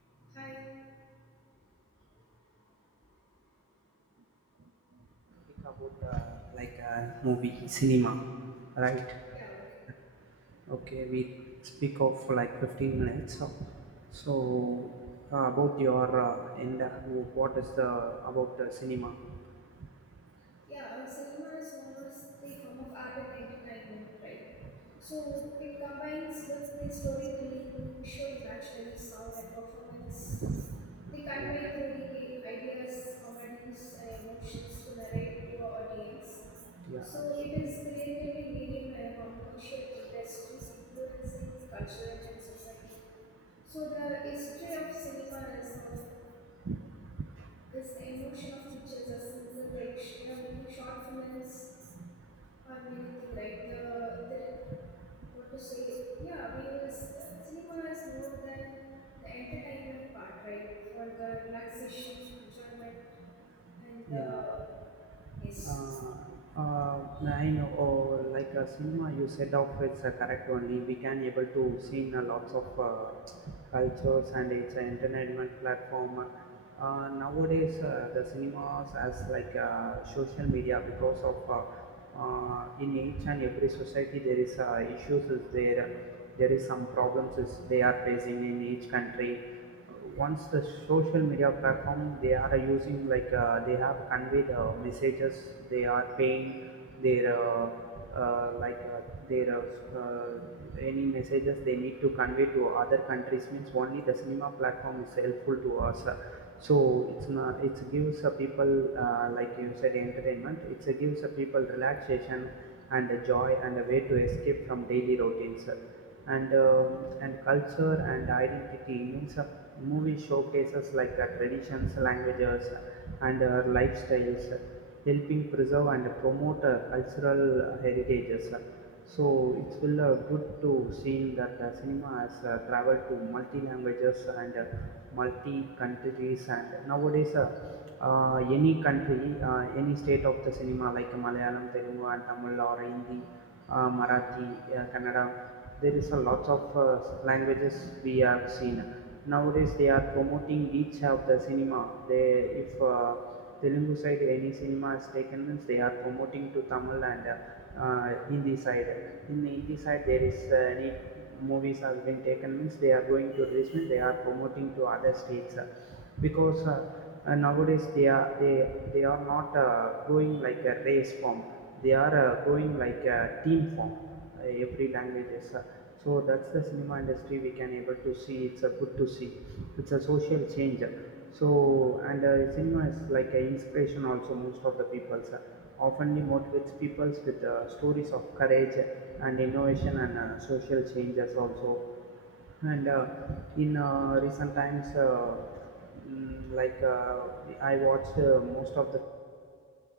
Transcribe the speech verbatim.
Hi. About uh, like a movie cinema, right? Yeah, okay. Okay, we speak of like fifteen minutes. So, so uh, about your uh, end, uh, what is the about the cinema? Yeah, uh, cinema is known as the form of art and entertainment, right? So it combines with the storytelling, visual imaginary, sound, and performance. They convey through the ideas, comedies, and emotions to narrate to our audience. Yeah, So it is creatively medium and a commercial industry influencing the culture and society. So the history of cinema is how is the emotion of pictures as simple like sh- yeah, making short films or anything, right? The the what to say, yeah, we will s- uh, cinema is more than the entertainment part, right? For the relaxation, enjoyment, and yeah. the yes. Uh, uh, I know, oh, like a cinema you said of it's uh, correct only. We can able to see uh, lots of uh, cultures and it's an entertainment platform. Uh, nowadays, uh, the cinemas as like uh, social media because of uh, uh, in each and every society there is uh, issues is there. There is some problems is they are facing in each country. Once the social media platform they are using like uh, they have conveyed uh, messages, they are paying their uh, uh, like uh, their uh, any messages they need to convey to other countries means only the cinema platform is helpful to us. So it's not it gives uh, people uh, like you said entertainment, it gives uh, people relaxation and a joy and a way to escape from daily routines. And um, and culture and identity means a movie showcases like uh, traditions, languages, and uh, lifestyles, helping preserve and promote uh, cultural heritages. So it's will uh, good to see that uh, cinema has uh, traveled to multi languages and uh, multi countries. And nowadays uh, uh, any country, uh, any state of the cinema like Malayalam, Telugu, and Tamil or Hindi, uh, Marathi, uh, Kannada, there is a lot of uh, languages we have seen. Nowadays they are promoting each of the cinema. They if uh, Telugu side any cinema is taken means they are promoting to Tamil and uh, uh, Hindi side. In Hindi side there is uh, any movies have been taken means they are going to release means they are promoting to other states. Uh, because uh, uh, nowadays they are they they are not uh, going like a race form, they are uh, going like a team form, uh, every languages. Uh, so that's the cinema industry we can able to see. It's a good to see. It's a social change. So and uh, cinema is like an inspiration also. Most of the people uh, oftenly motivates people with uh, stories of courage and innovation and uh, social changes also. And uh, in uh, recent times uh, mm, like uh, I watched uh, most of the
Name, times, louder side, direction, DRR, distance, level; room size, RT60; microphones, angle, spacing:
voice 1, 6.0-8.2 8.8-9.0 10.7-11.2 12.0-12.5 12.8-13.5 14.3-14.8 15.3-19.1 30.4-30.6 31.4-31.7 36.9-37.0 46.7-46.8 64.1-64.4 65.7-66.1 66.6-73.1 73.7-76.3 76.8-81.6 82.2-83.7 83.9-85.9 86.4-89.4 90.0-90.6 90.9-95.3 95.7-96.5 97.0-97.7 98.1-99.0 99.3-99.7 99.9-100.4 100.7-106.1 106.7-112.5 112.9-115.5 116.3-118.6 118.9-119.4 119.8-122.6 123.2-124.4 125.1-128.4 129.2-134.7 135.1-137.5 138.0-143.2 143.7-145.3 145.8-147.7 148.0-148.8 149.3-153.2 153.6-157.3 157.8-159.0 159.3-160.9 161.4-165.6 166.2-166.8 167.3-171.4 171.8-173.9 174.4-175.6 176.1-179.3 179.9-180.9 181.4-185.2 185.8-187.1 187.4-188.9 189.2-191.8 192.6-193.1 193.6-195.4 196.1-197.3 197.6-199.0, right 4 dB, 60° right, 6 dB, 0.4 m, -29 dB
voice 2, 20.7-22.1 22.4-24.4 25.0-30.3 31.1-32.9 33.2-36.2 37.0-42.4 42.7-42.9 43.7-45.9 47.7-48.6 48.9-51.4 52.7-54.4 55.3-55.9 56.2-58.7 59.2-60.6 60.9-63.0 63.8-64.5 65.4-65.7 127.4-127.6 163.6-163.8, right 1 dB, 20° left, -8 dB, 2.0 m, -41 dB
21.0 x 7.6 x 3.5 m, 2.2 s
head